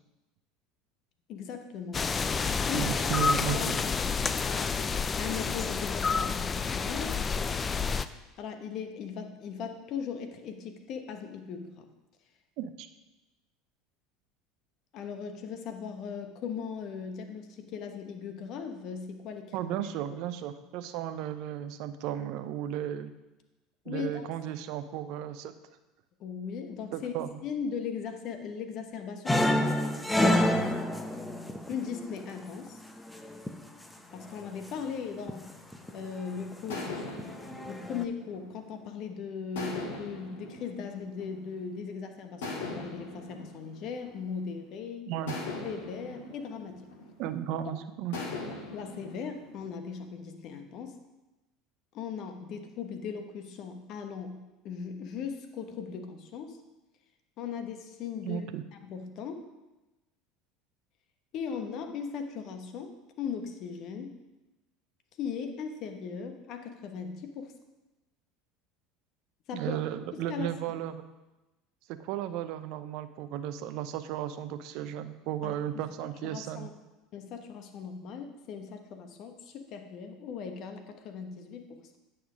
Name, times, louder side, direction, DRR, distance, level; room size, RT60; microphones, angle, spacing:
voice 1, 1.3-3.1 3.5-4.0 4.4-7.2 8.4-11.8 14.9-19.5 23.8-24.2 26.2-27.1 27.4-29.7 30.2-30.6 31.7-32.8 34.1-35.5 35.9-37.0 37.7-45.1 45.6-46.9 48.7-51.0 51.9-54.4 54.6-56.6 57.4-58.5 58.8-59.5 61.3-64.1 65.2-67.5 69.5-69.8 70.1-70.8 75.4-75.5 76.0-76.7 77.1-81.8, left 6 dB, 55° left, 6 dB, 1.2 m, -38 dB
sound 1, 1.9-8.1, left 5 dB, 25° left, 0.4 m, -29 dB
voice 2, 2.7-3.8 12.6-12.9 19.5-23.1 23.9-25.5 26.9-27.3 45.1-45.3 47.2-48.2 58.2-58.6 69.5-70.9 72.0-76.7, right 11 dB, 60° right, 11 dB, 0.6 m, -34 dB
sound 2, 29.3-32.7 33.0-33.5 34.2-34.7 35.3-35.9 36.3-36.5 37.0-38.0, left 1 dB, 10° left, 0.9 m, -28 dB
sound 3, 35.8-36.1 36.7-39.0 39.6-41.8 42.4-44.6 45.3-47.5 48.1-49.7, left 3 dB, 75° left, 1.8 m, -41 dB
9.3 x 5.7 x 5.1 m, 1.1 s
hypercardioid pair, 75°, 0 cm